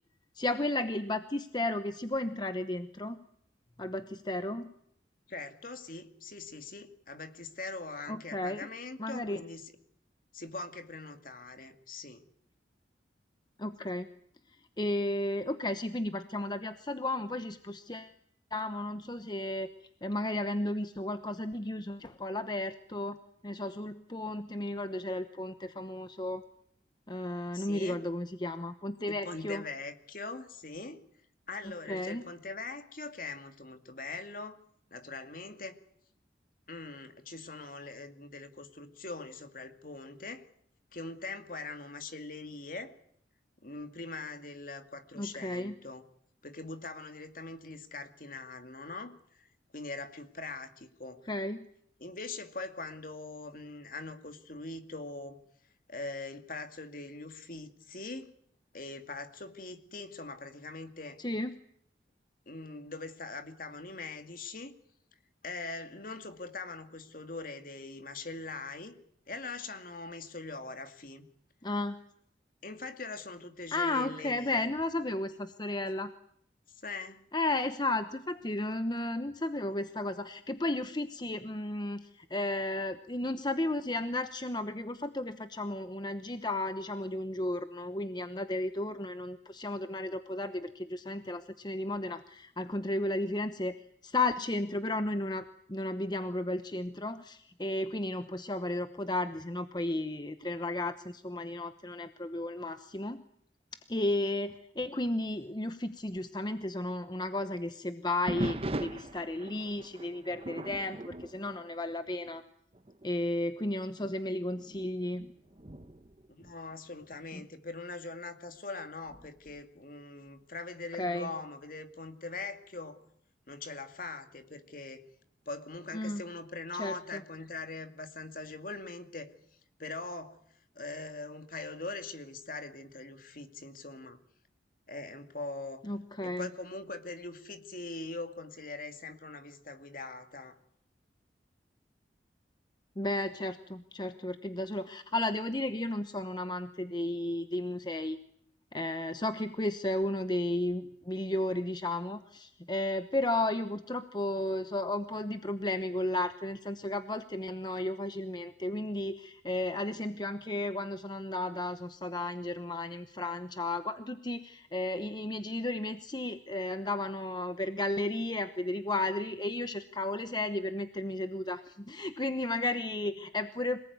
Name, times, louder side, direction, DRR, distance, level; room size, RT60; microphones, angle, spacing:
voice 1, 0.4-3.2 3.8-4.7 8.1-8.7 9.0-9.4 13.6-14.1 14.8-18.1 18.5-19.7 20.0-23.2 23.4-26.5 27.1-29.6 31.9-32.2 45.1-45.7 51.3-51.7 61.2-61.5 71.6-72.0 73.7-76.1 77.3-103.2 103.9-112.4 113.0-115.2 117.3-117.4 121.0-121.3 125.9-126.2 126.8-127.2 135.8-136.5 143.0-148.2 148.7-173.8, left 1 dB, 25° left, 10 dB, 1.0 m, -33 dB
voice 2, 5.3-9.7 10.3-12.2 27.5-28.0 29.1-31.0 31.5-34.6 34.9-35.8 36.7-40.5 40.9-43.0 43.6-46.0 46.4-49.5 49.7-51.2 52.0-55.4 55.9-58.3 58.7-61.2 62.5-64.8 65.4-69.0 69.3-71.3 72.6-74.7 76.8-77.2 114.0-114.1 116.3-123.0 123.5-125.0 125.5-129.3 129.8-130.4 130.7-134.2 134.9-135.8 136.2-140.6, left 3 dB, 50° left, 8 dB, 2.3 m, -42 dB
sound 1, 108.3-112.4 112.7-113.1 113.7-113.8 114.5-117.2 119.1-119.6, right 1 dB, 35° right, 1.1 m, -40 dB
26.5 x 19.0 x 9.6 m, 0.69 s
head